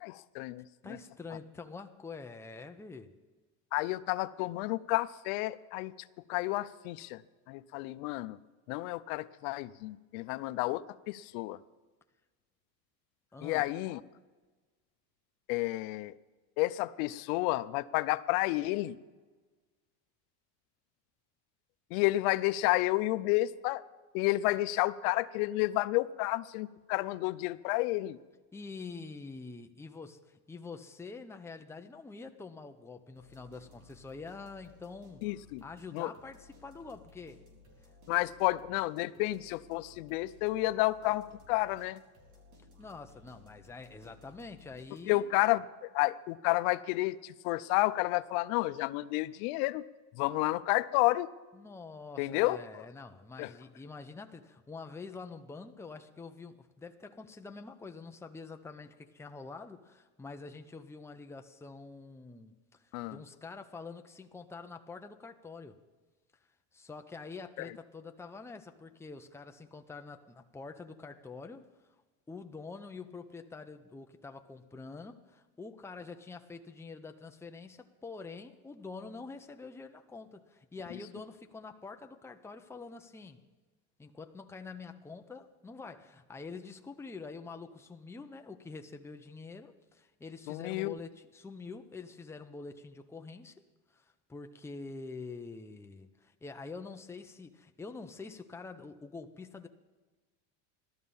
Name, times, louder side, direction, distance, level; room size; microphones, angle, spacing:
voice 1, 0.0-0.6 3.7-5.9 6.3-7.2 7.5-8.4 8.7-11.6 13.4-14.0 15.5-16.1 16.6-19.0 21.9-23.8 24.1-28.2 35.2-35.6 35.9-36.1 38.1-42.0 45.1-49.8 50.2-51.3 52.2-52.6 53.4-53.5 62.9-63.1 67.6-67.7 90.5-91.0, left 19 dB, 80° left, 0.6 m, -31 dB
voice 2, 0.8-3.2 13.3-13.7 28.5-35.3 35.6-37.4 38.3-38.4 42.8-45.3 51.5-65.8 66.7-71.7 72.3-83.4 84.0-93.7 93.9-94.0 94.3-99.7, left 4 dB, 5° left, 0.6 m, -46 dB
sound 1, 33.1-45.4, left 3 dB, 70° right, 5.0 m, -59 dB
16.0 x 13.0 x 5.5 m
cardioid pair, 125°, 42 cm